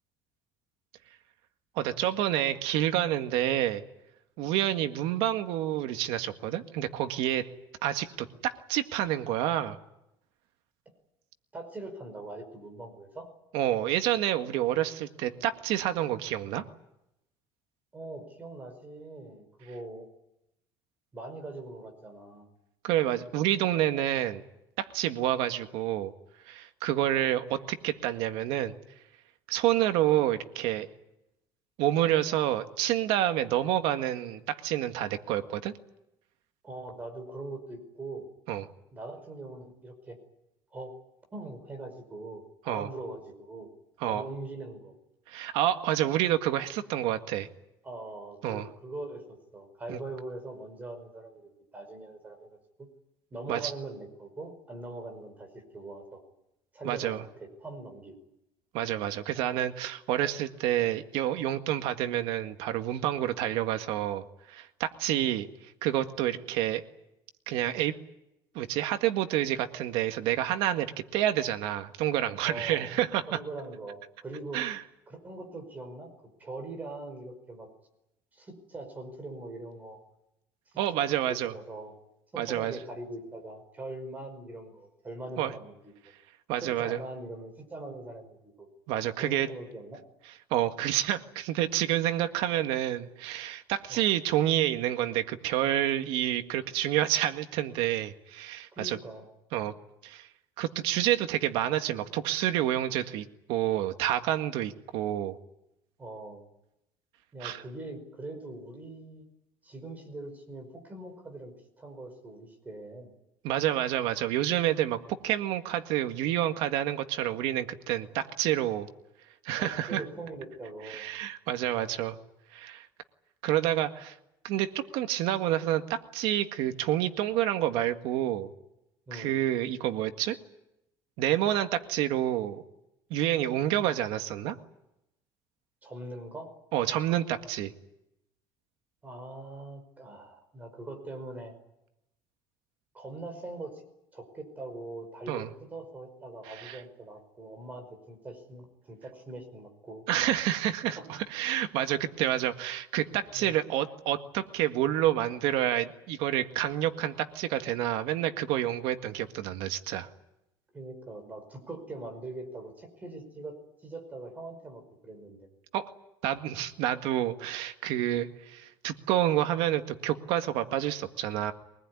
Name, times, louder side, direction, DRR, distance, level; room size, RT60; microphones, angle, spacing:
voice 1, 1.8-3.8 4.4-7.5 7.8-9.8 13.5-16.6 22.8-24.4 24.8-26.1 26.5-28.7 29.5-30.9 31.8-35.7 38.5-38.7 42.7-42.9 44.0-44.3 45.3-47.5 48.4-48.7 49.9-50.0 53.5-53.7 56.8-57.2 58.7-65.5 65.8-66.8 67.5-68.0 68.6-73.4 74.5-74.8 80.8-81.5 82.4-82.8 85.4-85.5 86.5-87.0 88.9-89.5 90.5-99.0 99.5-99.7 100.0-100.3 100.6-105.4 107.4-107.6 113.4-118.9 119.4-120.0 120.9-122.2 122.5-122.9 123.4-124.2 124.4-128.5 129.1-130.4 131.2-132.6 133.1-134.6 136.7-137.7 145.3-145.5 146.5-146.8 150.1-160.1 165.7-165.9 166.2-171.5, right 12 dB, 75° right, 8 dB, 1.8 m, -28 dB
voice 2, 11.5-13.3 17.9-20.1 21.1-22.5 36.6-38.3 38.9-40.2 40.7-40.9 41.3-43.7 44.0-45.0 47.8-52.9 53.3-56.2 56.7-58.1 59.3-59.5 65.1-65.3 72.4-73.0 73.3-74.6 75.1-76.1 76.4-77.7 78.3-80.0 80.7-82.0 82.3-85.9 86.6-88.7 89.2-90.0 93.9-94.1 98.7-99.3 106.0-106.5 107.3-109.3 109.6-113.1 118.1-118.3 119.6-121.1 129.1-129.3 135.8-136.5 139.0-141.5 142.9-143.8 144.1-150.0 150.9-151.1 153.3-153.5 160.7-165.5, right 2 dB, 20° right, 6 dB, 5.2 m, -42 dB
24.0 x 20.0 x 9.8 m, 0.85 s
cardioid pair, 155°, 9 cm